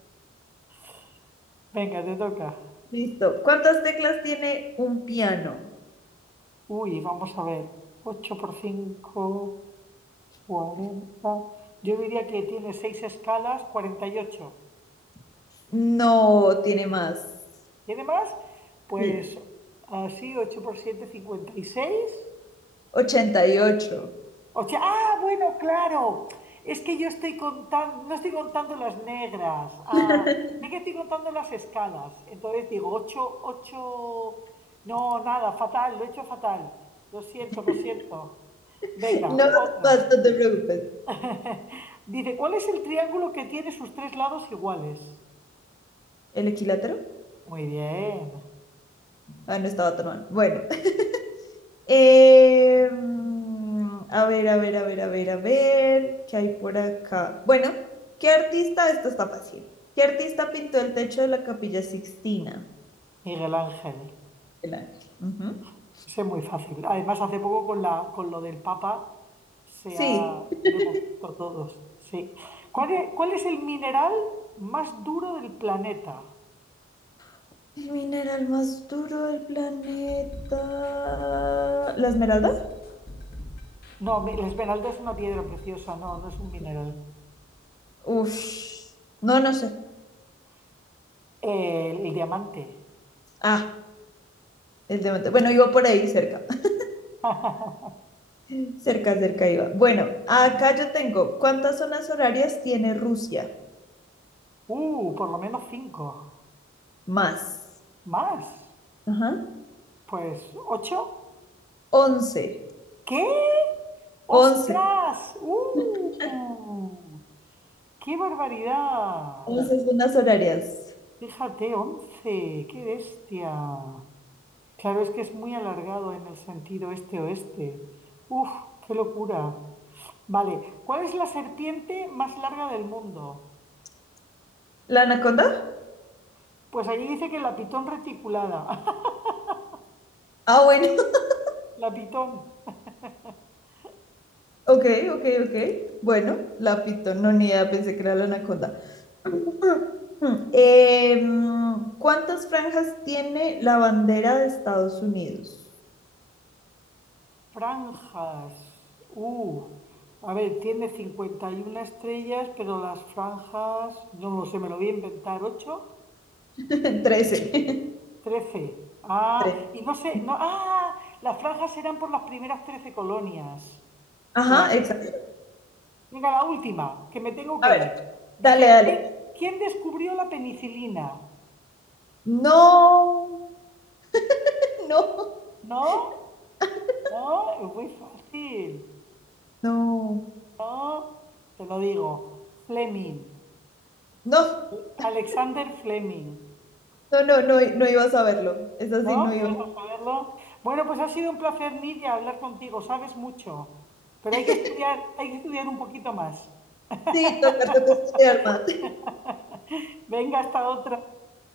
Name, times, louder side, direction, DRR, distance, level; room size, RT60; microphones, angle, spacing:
voice 1, 1.7-2.6 6.7-7.7 8.0-9.5 10.5-11.4 11.8-14.5 17.9-18.4 18.9-19.4 19.9-22.2 24.5-30.3 30.7-34.4 34.8-36.7 37.1-38.3 39.0-40.0 41.1-45.1 47.5-48.4 63.2-64.1 65.6-65.7 66.1-69.1 69.7-70.4 70.7-70.9 71.2-71.7 72.1-76.3 84.0-87.0 91.4-92.7 97.2-97.9 104.7-106.3 108.1-108.6 110.1-111.1 113.1-113.8 114.3-117.2 118.0-119.5 121.2-124.0 124.8-127.8 128.3-129.6 129.9-133.4 136.7-139.6 141.8-142.8 143.0-143.4 143.8-143.9 157.5-158.7 159.1-159.7 160.2-165.8 168.3-168.8 169.0-173.8 174.5-174.7 176.1-177.9 178.4-179.0 179.4-181.2 185.6-186.2 187.1-188.8 190.6-191.1 191.6-192.3 192.7-193.3 194.7-196.4 199.0-203.7 204.2-206.5 206.9-207.7 208.8-208.9 209.2-211.0, right 1 dB, 10° right, 10 dB, 0.8 m, -29 dB
voice 2, 2.9-5.6 15.7-17.2 19.0-19.1 22.9-24.1 29.9-30.3 37.7-37.8 39.0-40.8 46.3-47.0 49.3-51.1 51.9-57.7 58.2-59.6 60.0-62.6 64.6-64.8 65.2-65.5 70.0-70.2 70.6-71.0 77.8-82.6 88.0-88.8 89.2-89.7 93.4-93.6 94.9-96.8 98.5-103.5 107.1-107.4 109.1-109.4 111.9-112.5 114.3-114.6 115.7-115.8 116.2-116.3 119.5-120.6 134.9-135.6 140.5-141.4 144.7-148.7 149.2-149.8 150.2-155.4 166.6-167.8 169.4-169.5 174.3-175.1 177.6-177.8 178.4-178.9 182.3-183.4 184.1-184.4 184.8-185.1 186.6-186.7 189.6-190.2 194.2-194.5 197.1-199.5 204.5-204.6 207.1-208.8, left 1 dB, 20° left, 10 dB, 1.0 m, -21 dB
sound 1, 79.8-87.6 87.8-87.9 88.3-88.4, left 1 dB, 55° left, 2.1 m, -39 dB
17.0 x 9.8 x 4.5 m, 1.1 s
head